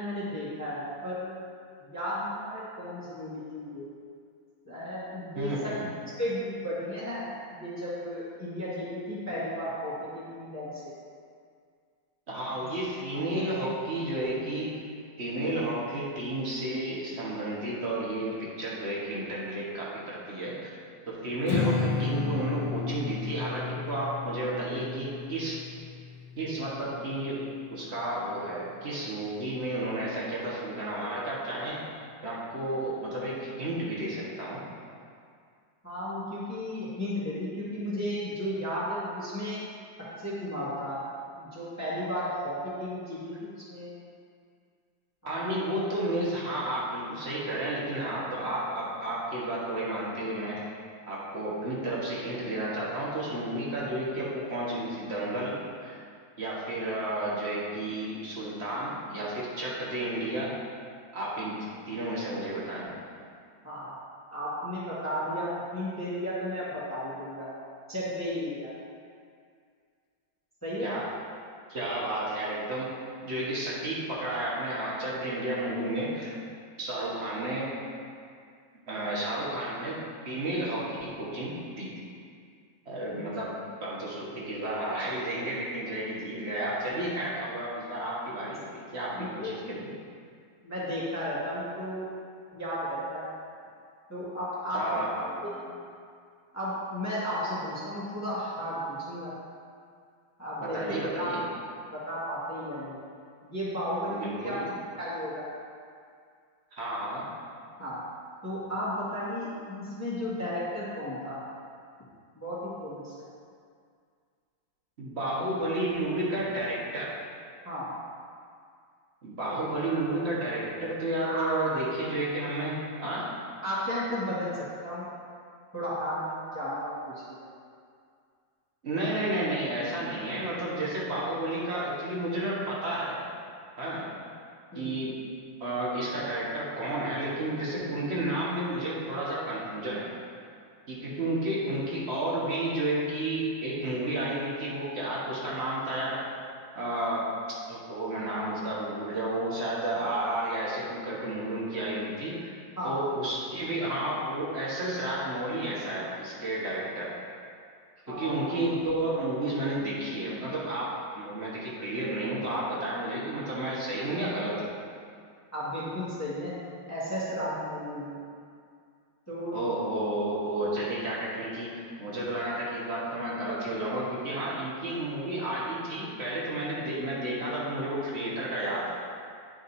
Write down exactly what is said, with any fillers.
मैंने देखा है, पर याद नहीं आ रहा कौन सी मूवी थी ये। शायद ये शायद हम्म। उस पे बनी है। ये जब इंडिया जीती थी पहली बार हॉकी टीम इंग्लैंड से। हाँ, ये फीमेल हॉकी जो है कि फीमेल हॉकी टीम से संबंधित, और ये पिक्चर जो है कि इंटररिलेट काफी करती है। तो फीमेल हॉकी टीम को उन्होंने कोचिंग दी थी। हालांकि तो आप मुझे बताइए कि किस किस मतलब कि उसका वो है, किस मूवी में उन्होंने ऐसा किया था फिल्म का नाम। हालांकि आप चाहें मैं आपको मतलब एक हिंट भी दे सकता हूँ। हाँ, क्योंकि हिंट दे दी, क्योंकि मुझे जो याद है उसमें अक्षय कुमार था। जो पहली बार हॉकी टीम जीती थी उसमें। हाँ नहीं, वो तो मेरे से, हाँ आप बिल्कुल सही कह रहे हैं, लेकिन हाँ तो आप आप आपकी इस बात को वही मानते हुए मैं आपको अपनी तरफ से हिंट देना चाहता हूँ। तो उस मूवी का जो है कि आपको कौन सी मूवी थी, दंगल, या फिर अ, जो है कि सुल्तान, या फिर चक दे इंडिया? आप इन तीनों में से मुझे बताएं। हाँ, आपने बता दिया, हिंट दे दिया, तो मैं अब बता ही दूंगा। चक दे इंडिया। सही है क्या ना? क्या बात है यार, एकदम जो है कि सटीक पकड़ा है आपने। हाँ, चक दे इंडिया मूवी में शाहरुख खान ने अ, शाहरुख खान ने फीमेल हॉकी की कोचिंग दी थी। अ, मतलब हम तो सोचते कि इस बार हरा ही देंगे, लेकिन जो है कि जीत गए आप। चलिए खैर, अब इस बार आपकी बारी, देखिए आप भी वो कोशिश करिए। मैं देखता रहता हूँ तो याद रहता है। तो अब आप आ, बताइए। अब मैं आपसे पूछता हूँ, थोड़ा हार्ड पूछूंगा। आप देखिए बताइए बता बताइए। बता पाते हैं या नहीं। ये बाहुबली मूवी बिल्कुल। आपने देखा ही होगा। हाँ हाँ। हाँ, तो आप बताइए इसमें जो डायरेक्टर कौन था। बहुत ही फेमस है। बाहुबली मूवी का डायरेक्टर? हाँ। बाहुबली मूवी का डायरेक्टर तो यार अ, देखिए जो है कि हमें, हाँ। आप चाहें तो बदल सकता हूँ। थोड़ा हार्ड नहीं जानता हूँ तो इसलिए। नहीं नहीं नहीं नहीं, ऐसा नहीं है। मतलब जैसे बाहुबली का एक्चुअली मुझे ना पता है हाँ हम्म। कि अ, इसका डायरेक्टर कौन है, लेकिन जैसे उनके नाम में मुझे थोड़ा सा कंफ्यूजन है कि क्योंकि उनके उनकी और भी जो है कि एक मूवी आई हुई थी, वो क्या तो उसका नाम था यार, आ, हो मैं नाम उसका भूल गया। वो शायद आर आर या ऐसे कुछ करके मूवी उनकी आई हुई थी। तो हाँ उसकी भी, हाँ, वो एस एस राजमौली है शायद इसके डायरेक्टर। क्योंकि हाँ उनकी एक दो और मूवीज मैंने देखी है। मतलब आप, मैं देखिए क्लियर नहीं हूं, तो आप बताएं मुझे कि मतलब मैं सही हूं या गलत हूं। आप बिल्कुल सही हैं। एस एस राजमौली हैं। तो ओहो। ओ चलिए, क्या कहते हैं कि मुझे तो लगा था कि इस बार तो मैं गलत ही हो जाऊंगा, क्योंकि हाँ इनकी एक मूवी आई थी पहले, तो मैंने दे, मैं देखा था, तो मुझे वो थिएटर का याद है।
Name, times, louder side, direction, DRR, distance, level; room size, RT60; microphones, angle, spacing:
voice 1, 0.0-1.4 1.8-3.9 4.7-5.7 6.2-7.2 7.6-10.9 35.8-39.6 40.2-41.0 41.3-43.9 45.2-45.5 63.6-64.0 64.3-67.5 67.9-68.7 70.6-71.0 83.1-83.2 88.0-88.1 89.2-89.5 90.6-92.1 92.5-93.3 94.1-94.9 95.4-95.5 96.5-99.3 100.4-101.3 101.9-103.0 103.4-104.5 105.0-105.5 107.8-108.0 108.4-111.4 112.3-113.3 117.6-117.9 119.5-119.6 121.3-121.4 123.6-125.1 125.7-126.9 127.3-127.4 134.7-134.9 152.8-152.9 158.1-158.3 165.5-166.6 166.9-168.2 169.3-169.6, equal, 10° left, -10 dB, 1.5 m, -34 dB
voice 2, 5.3-5.9 12.3-14.8 15.2-20.7 21.1-25.6 26.4-27.4 27.7-31.8 32.2-34.6 45.3-50.6 51.1-56.0 56.4-60.6 61.1-62.9 70.8-71.0 71.7-72.9 73.2-76.3 76.8-77.7 78.9-80.0 80.2-82.1 82.8-83.5 83.8-88.6 88.9-89.9 94.7-95.7 100.6-101.4 104.1-104.6 106.7-107.3 115.0-117.1 119.2-123.3 128.8-133.2 133.8-134.0 134.7-135.2 135.6-140.1 140.9-146.2 146.7-147.2 147.7-152.5 152.8-157.1 158.1-164.8 169.5-178.9, right 1 dB, 35° right, -6 dB, 1.5 m, -32 dB
Strum, 21.5-26.7, left 4 dB, 75° left, 1.3 m, -32 dB
10.5 x 5.2 x 2.7 m, 2.2 s
omnidirectional pair, 2.0 m